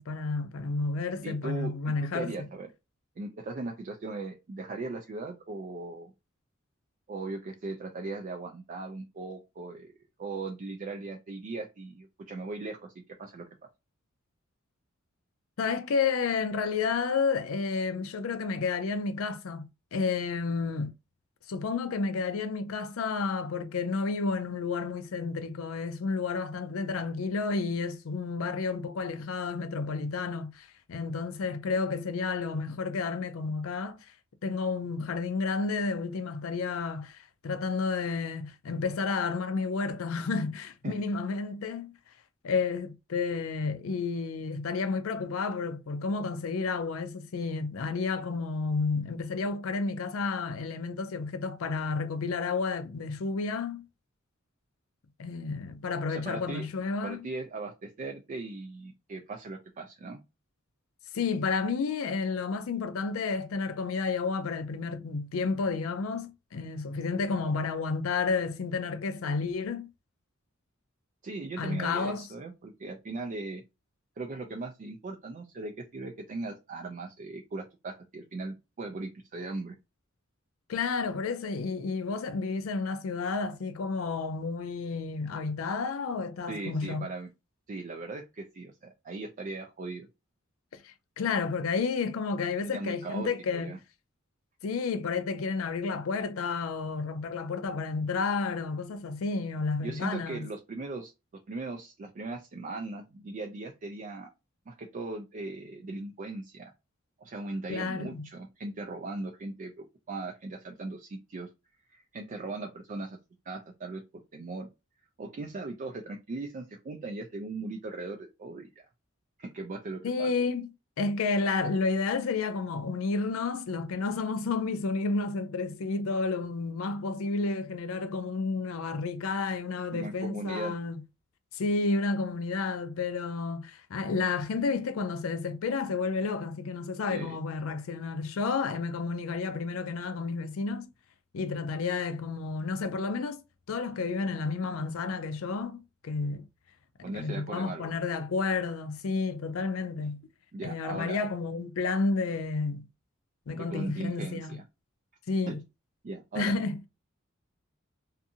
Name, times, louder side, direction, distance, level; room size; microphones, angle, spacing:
voice 1, 0.0-2.3 15.6-20.9 21.5-34.0 34.4-41.9 42.4-53.9 55.2-57.3 61.1-69.9 71.6-72.3 80.7-87.1 90.7-93.7 94.6-100.5 107.7-108.3 120.0-120.7 121.0-131.0 131.5-140.9 141.3-143.4 143.7-146.5 147.1-150.2 150.6-152.9 153.5-154.6 155.3-155.6 156.3-156.8, left 4 dB, 80° left, 0.4 m, -31 dB
voice 2, 1.2-2.7 3.2-6.1 7.1-9.9 10.2-12.9 13.2-13.5 40.8-41.0 56.1-56.7 57.0-60.2 71.2-73.6 74.2-79.8 86.5-87.3 87.7-90.1 92.7-93.8 99.8-101.1 101.5-104.3 104.7-106.7 107.2-111.5 111.9-113.2 113.5-114.7 115.2-118.8 119.4-120.3 129.9-130.7 137.1-137.4 147.0-147.9 150.5-151.3 153.5-154.6 155.5-155.6 156.0-156.6, right 3 dB, 40° right, 0.3 m, -38 dB
2.6 x 2.4 x 2.6 m
head